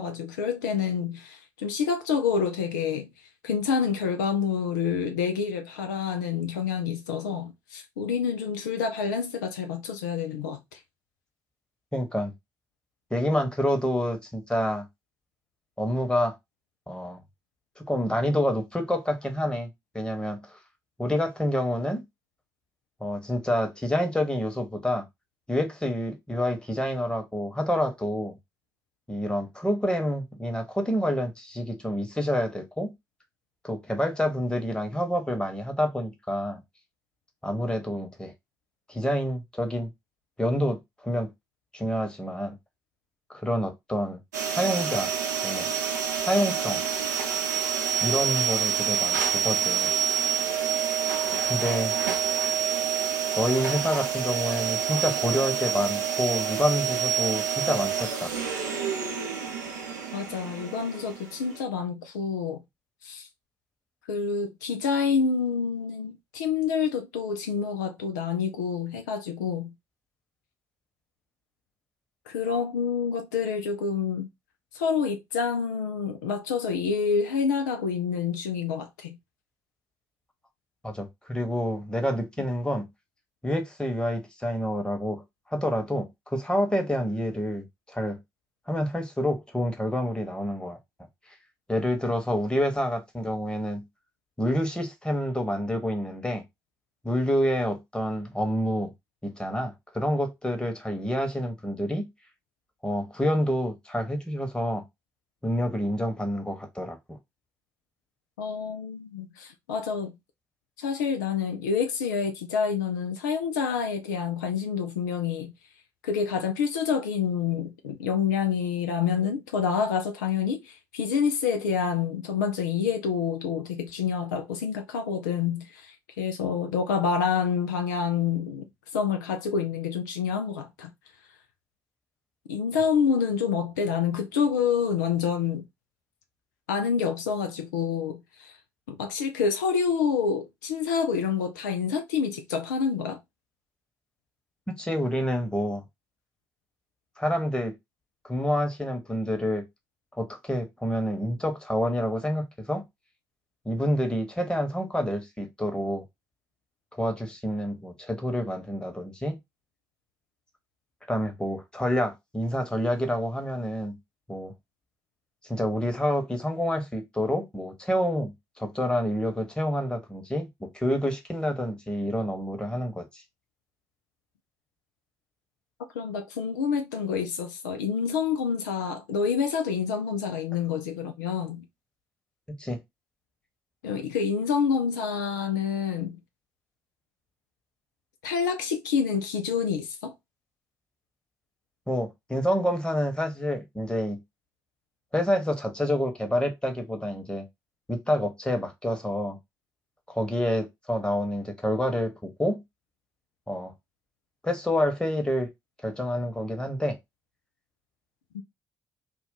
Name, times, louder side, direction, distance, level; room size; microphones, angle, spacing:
voice 1, 0.0-3.1 3.4-10.8 60.1-62.6 63.0-63.3 64.1-69.7 72.3-74.3 74.7-79.2 108.4-110.1 110.8-115.5 116.0-128.6 128.9-130.9 132.5-135.7 136.7-138.5 138.9-143.2 175.9-181.7 183.8-186.2 188.2-190.1 208.3-208.4, left 6 dB, 80° left, 0.4 m, -28 dB
voice 2, 11.9-12.3 13.1-14.9 15.8-16.3 16.9-17.2 17.8-19.7 19.9-20.6 21.0-22.0 23.0-25.1 25.5-28.3 29.1-32.9 33.6-36.6 37.4-38.3 38.9-39.9 40.4-41.3 41.7-42.6 43.3-44.2 44.5-45.1 45.4-45.7 46.2-46.8 48.0-49.9 51.5-51.9 53.4-58.3 80.8-82.9 83.4-85.2 85.5-88.2 88.7-90.8 91.7-93.8 94.4-96.4 97.0-98.9 99.2-102.1 102.8-104.8 105.4-107.2 144.7-145.8 147.2-147.7 148.2-149.7 150.2-152.8 153.6-156.0 157.0-159.4 161.1-164.0 164.3-164.5 165.5-173.2 182.6-182.8 191.9-194.2 195.1-197.4 197.9-199.4 200.1-202.6 203.5-203.7 204.4-205.5 205.8-207.0, equal, 10° left, 1.1 m, -28 dB
Vacuum cleaner, 44.3-61.6, right 8 dB, 85° right, 0.5 m, -27 dB
2.5 x 2.3 x 3.7 m
figure-of-eight pair, 45°, 9 cm